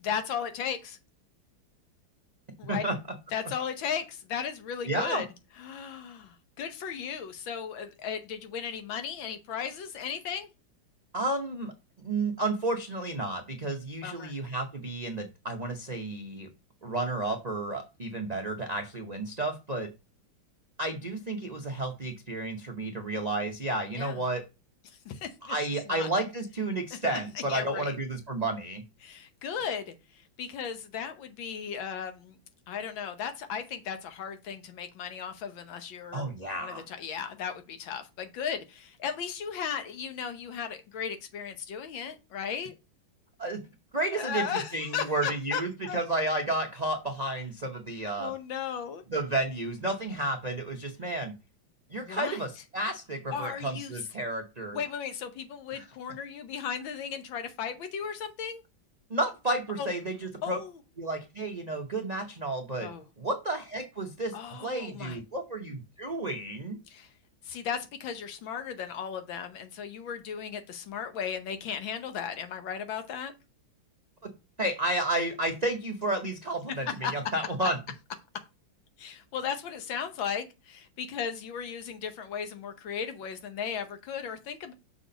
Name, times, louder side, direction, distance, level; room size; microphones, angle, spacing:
voice 1, 0.0-1.0 2.6-2.9 3.3-5.2 5.6-10.5 14.0-14.3 23.9-24.2 24.8-26.1 27.3-28.0 29.0-32.4 32.7-36.3 36.6-42.7 44.1-46.0 48.2-49.0 52.0-52.4 53.3-53.9 54.7-58.6 59.8-59.9 60.4-60.8 62.8-63.0 64.3-65.2 66.9-67.1 67.4-73.3 77.0-77.1 77.6-77.7 79.0-84.7, left 7 dB, 75° left, 1.6 m, -36 dB
voice 2, 4.8-5.2 11.1-11.7 12.0-16.5 16.8-19.9 20.8-24.4 25.4-28.8 36.1-36.8 43.4-43.6 43.9-48.3 49.1-51.3 51.9-54.8 55.7-55.8 59.1-60.6 61.0-62.9 63.2-66.8 74.6-77.8, right 2 dB, 65° right, 0.4 m, -32 dB
6.1 x 4.2 x 5.1 m
omnidirectional pair, 2.2 m